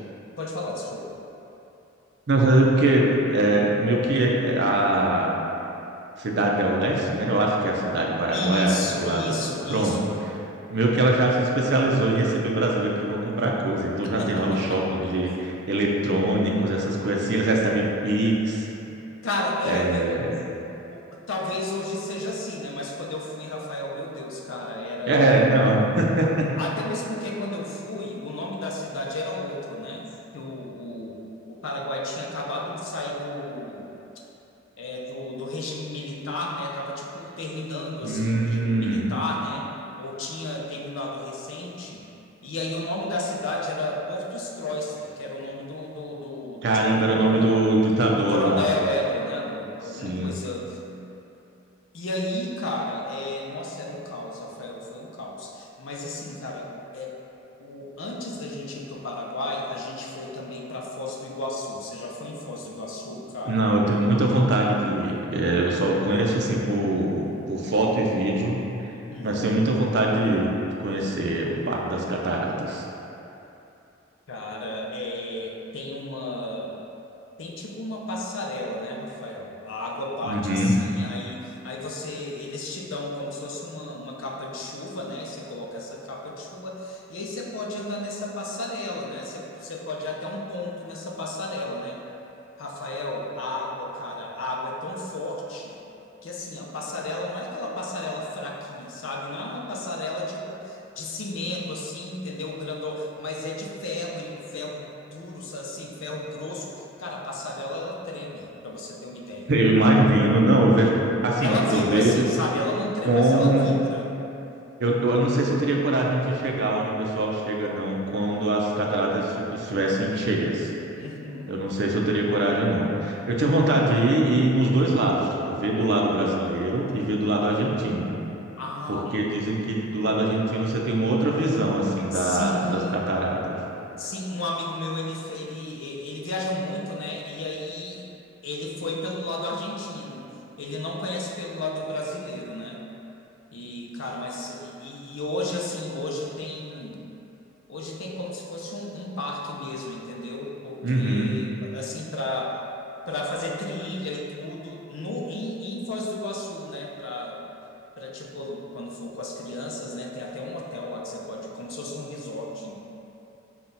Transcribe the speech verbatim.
Pode falar, desculpa. Não, sabe porque é, meio que a cidade é o leste, né? Eu acho que é a cidade paraguaia, Isso, lá. isso, Pronto. isso. Meio que ela já se especializou em receber brasileiro que vão comprar coisa. Então já tem lá um shopping de eletrônicos, essas coisas assim, eles recebem Pix. Cara, é, é, talvez hoje seja assim, né? Mas quando eu fui, Rafael, meu Deus, cara, É, era. não. Até mesmo porque quando eu fui, o nome da cidade era outro, né? O, o, o Paraguai tinha acabado de sair do, é, do, do regime militar, né? Tava tipo terminando assim, o regime militar, Hum, né? Ou tinha terminado recente. E aí o nome da cidade era Porto Stroessner, que era o nome do, do, do, do caramba, era o nome tipo do do ditador coronel, lá. era, né? Do, do Sim. coisa. E aí, cara, é, nossa, era um caos, Rafael, foi um caos. Mas assim, cara, é, o- antes da gente ir pro Paraguai, a gente foi também pra Foz do Iguaçu. Você já foi em Foz do Iguaçu, cara? Não, eu tenho muita vontade de ir. É, eu só conheço assim por, por foto e vídeo, mas tenho muita Uhum. vontade de conhecer o Parque das Cataratas. Cara, é, tem uma. Tem tipo uma passarela, né, Rafael? A água bate assim, Uhum. aí, aí você. Eles te dão como se fosse uma, uma capa de chuva, né? Você coloca essa capa de chuva e aí você pode andar nessa passarela, né? Você, você pode ir até um ponto nessa passarela, né? Rafael, a água, cara, a água é tão forte que assim, a passarela não é aquela passarela fraquinha, sabe? Não é uma passarela de, de cimento, assim, entendeu? Grandão, mas é de ferro, e ferro duro, assim, ferro grosso. Cara, a passarela ela treme, pra você ter uma ideia. Eu imagino, não, eu vejo, assim, Ela eu vibra assim, vejo sabe? Ela não treme, mas ela como. vibra. Eu, eu não sei se eu teria coragem de chegar onde o pessoal chega, não, quando as cataratas estivessem cheias. Eu não sei se eu teria coragem, não. Eu tinha vontade de ir, ir dos dois lados, tipo, ver do lado brasileiro e ver do lado argentino. Porque Ah, dizem que do lado argentino você tem uma outra visão, assim, da, das sim. cataratas. Sim, um amigo meu, ele, ele, ele viaja muito, né? E aí ele foi pelo lado argentino. Ele não conhece pelo lado brasileiro, né? E, cara, mas. E, e hoje, assim, hoje tem. Hoje tem como se fosse um, um parque mesmo, entendeu? Porque, Uhum. assim, pra, pra fazer trilha e tudo, no, em, em Foz do Iguaçu, né? Pra, pra, tipo, quando for com as crianças, né? Tem até um hotel lá que você pode, como se fosse um resort.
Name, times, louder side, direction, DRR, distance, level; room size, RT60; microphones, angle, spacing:
voice 1, 0.4-1.2 8.3-10.1 14.2-14.8 15.3-15.4 19.2-20.1 20.9-21.0 21.3-25.1 26.6-30.1 30.3-31.2 31.5-33.9 34.8-39.7 40.0-42.0 42.4-47.6 48.2-50.8 51.9-57.1 57.6-63.7 69.1-69.6 74.3-76.7 77.4-92.0 92.6-95.8 96.2-109.5 111.4-114.1 121.0-121.5 128.6-129.2 132.0-133.0 134.0-138.1 138.4-140.3 140.6-142.8 143.5-147.0 147.7-152.6 153.1-157.4 158.0-162.8, left 1 dB, 90° left, -1 dB, 0.6 m, -32 dB
voice 2, 2.3-5.3 6.2-9.4 9.7-10.0 10.7-18.7 19.7-20.2 25.1-26.6 38.0-39.1 46.6-48.6 50.0-50.4 63.5-68.6 69.2-70.5 70.8-72.8 80.2-80.7 109.5-110.9 111.2-112.2 113.0-113.7 114.8-120.7 121.5-128.1 128.9-132.5 132.9-133.6 150.8-151.3, right 1 dB, 60° right, -1 dB, 0.6 m, -22 dB
5.7 x 2.3 x 4.0 m, 2.8 s
head